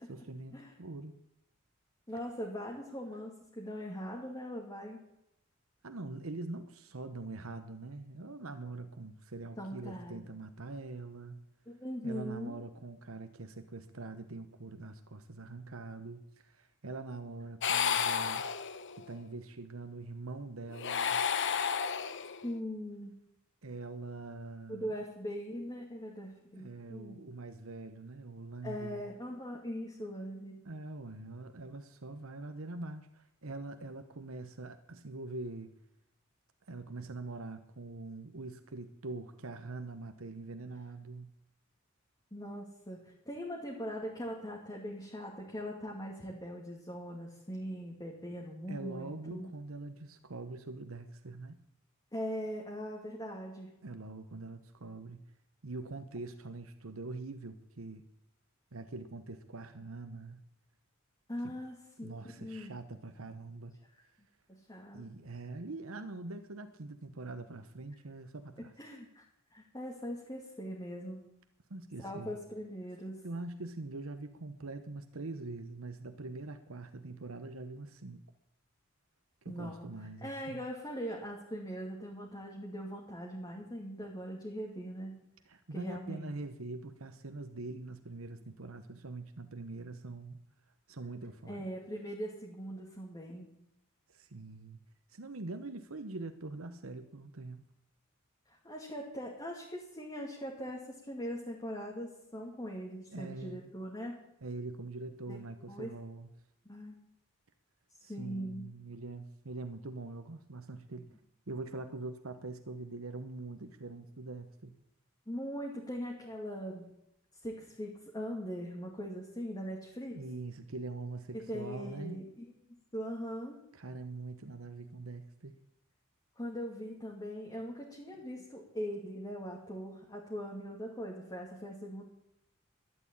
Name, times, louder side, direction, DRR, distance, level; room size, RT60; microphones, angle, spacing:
voice 1, 0.0-1.1 5.8-11.4 12.0-18.4 19.0-21.2 23.6-24.9 26.6-29.0 30.6-35.7 36.7-41.3 48.7-51.6 53.8-55.2 55.6-58.0 58.7-60.4 62.0-63.8 64.9-68.7 71.7-72.4 73.2-78.2 79.4-80.6 85.5-90.4 90.9-91.6 94.1-94.8 95.1-97.6 103.1-103.7 104.4-106.3 108.0-111.1 111.5-114.7 120.1-122.2 123.7-125.5, right 3 dB, 90° right, 8 dB, 1.0 m, -43 dB
voice 2, 2.1-5.0 9.6-10.2 11.7-12.6 22.4-23.2 24.7-27.3 28.6-30.7 42.3-49.6 52.1-53.8 61.3-62.8 64.5-65.1 68.6-69.2 69.5-71.3 72.0-73.3 79.5-79.9 80.2-85.3 85.7-86.3 91.5-93.5 98.5-104.2 105.3-105.9 106.6-106.9 108.1-108.8 115.3-116.9 117.4-120.2 121.3-123.6 126.4-132.0, equal, 20° left, -2 dB, 2.3 m, -41 dB
sound 1, 17.6-19.1 20.7-22.5, left 7 dB, 60° left, 0.9 m, -32 dB
12.5 x 11.0 x 8.7 m, 0.82 s
head